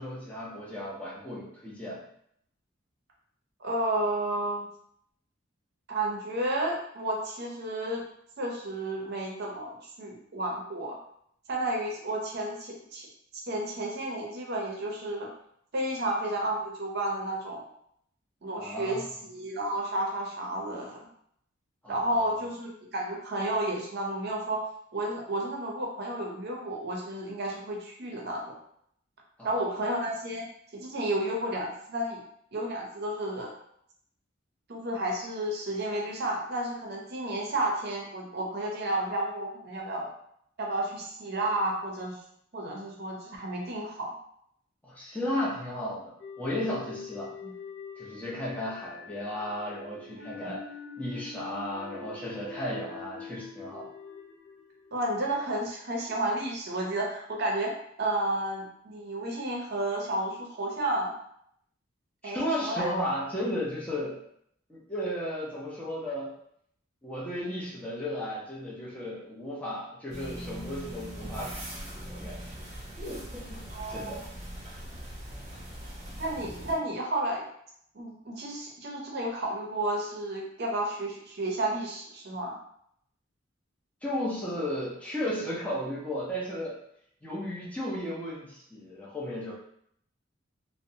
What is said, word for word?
说其他国家玩过有推荐吗？呃，感觉我其实确实没怎么去玩过，相当于我前前前前前些年基本也就是非常非常按部就班的那种那种学啊习，然后啥啥啥的，然后就啊是感觉朋友也是那种没有说我是我是那种如果朋友有约我，我是应该是会去的那种。然后我朋友那些其实之前也有约过两次，但是有两次都是都是还是时间没对上。但是可能今年夏天，我我朋友进来我们家问我可能要不要要不要去希腊，或者是或者是说就是还没定好。哦，希腊挺好的，我也想去希腊，就是去看看海边啊，然后去看看历史啊，然后晒晒太阳啊，确实挺好。哇，你真的很很喜欢历史，我记得我感觉呃，你微信和小红书头像哎说什么来着？实话，真的就是，呃，怎么说呢？我对历史的热爱真的就是无法，就是什么东西都无法匹敌，我感觉真的。那你那你后来你你其实就是真的有考虑过是要不要学学一下历史是吗？就是确实考虑过，但是由于就业问题，后面就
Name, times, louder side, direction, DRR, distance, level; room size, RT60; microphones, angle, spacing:
voice 1, 0.0-2.0 18.5-19.1 21.8-22.4 29.4-29.7 44.8-47.3 48.0-50.6 51.0-53.9 62.3-64.2 64.7-66.3 67.0-72.6 73.0-74.3 84.0-86.8 87.2-89.5, equal, 5° left, -6 dB, 0.5 m, -34 dB
voice 2, 3.6-4.7 5.9-8.0 8.4-11.0 11.5-13.1 13.5-15.3 15.7-17.7 18.4-21.0 21.9-24.6 24.9-28.4 29.4-30.4 30.7-32.2 32.5-33.5 34.7-40.1 40.6-42.1 42.5-44.1 47.4-47.5 50.1-50.5 54.9-57.7 58.0-61.1 62.2-62.9 73.7-74.2 76.2-77.4 77.9-82.6, right 1 dB, 55° right, -1 dB, 0.6 m, -32 dB
sound 1, 46.2-55.4, left 6 dB, 65° left, 0.4 m, -44 dB
sound 2, 70.1-76.7, equal, 35° right, 0.9 m, -41 dB
2.7 x 2.0 x 2.6 m, 0.69 s
head